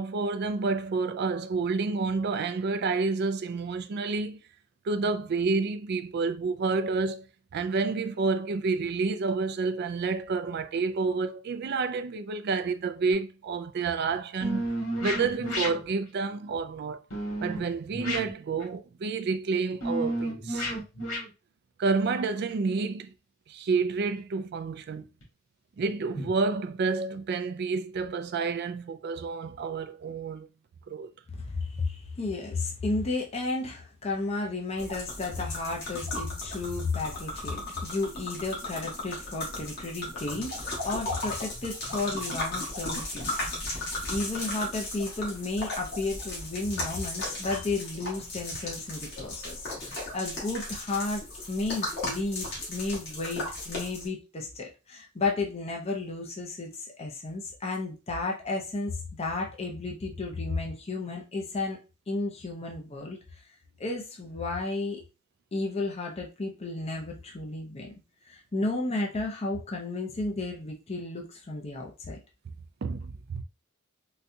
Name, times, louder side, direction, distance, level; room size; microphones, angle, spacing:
voice 1, 0.0-4.4 4.8-7.2 7.5-14.6 15.0-17.0 17.4-20.7 21.8-23.1 23.5-25.1 25.8-30.5 30.9-31.1 72.8-73.4, right 4 dB, 50° right, 0.4 m, -29 dB
sound 1, 13.1-13.2 14.4-16.0 17.1-17.6 17.9-18.6 19.8-21.3 22.5-22.6 25.2-25.3 26.1-26.3, equal, 85° left, 1.7 m, -32 dB
voice 2, 31.3-61.8 62.1-65.0 65.5-67.9 68.2-72.2, left 3 dB, 30° left, 0.6 m, -33 dB
sound 2, 34.8-54.1, left 2 dB, 50° left, 1.4 m, -36 dB
4.0 x 2.2 x 2.7 m
head